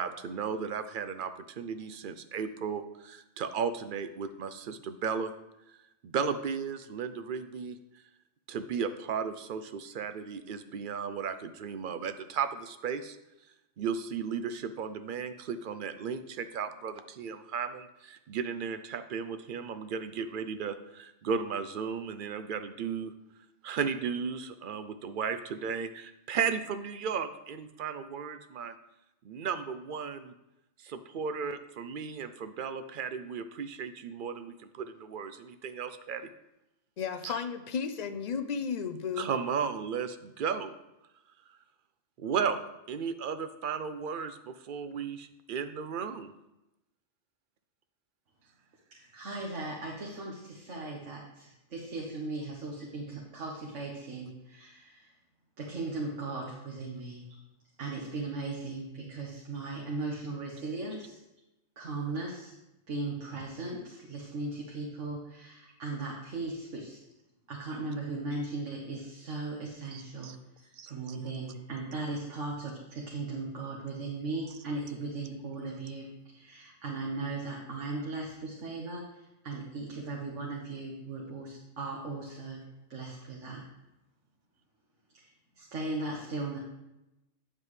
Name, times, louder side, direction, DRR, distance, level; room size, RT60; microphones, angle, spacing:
voice 1, 0.0-5.3 6.0-7.8 8.5-13.2 13.8-23.1 23.6-28.7 29.2-30.3 30.8-36.3 37.2-37.4 39.2-40.7 42.2-42.6 42.9-46.3 69.9-70.4 70.8-70.9, right 6 dB, 60° right, 10 dB, 0.6 m, -35 dB
voice 2, 37.0-39.3, left 6 dB, 55° left, 8 dB, 0.5 m, -33 dB
voice 3, 48.9-55.1 55.6-57.2 57.8-61.2 61.8-62.6 62.9-67.0 67.5-82.6 82.9-83.6 85.1-86.6, right 3 dB, 90° right, -2 dB, 1.6 m, -38 dB
9.1 x 7.6 x 3.2 m, 0.94 s
omnidirectional pair, 1.2 m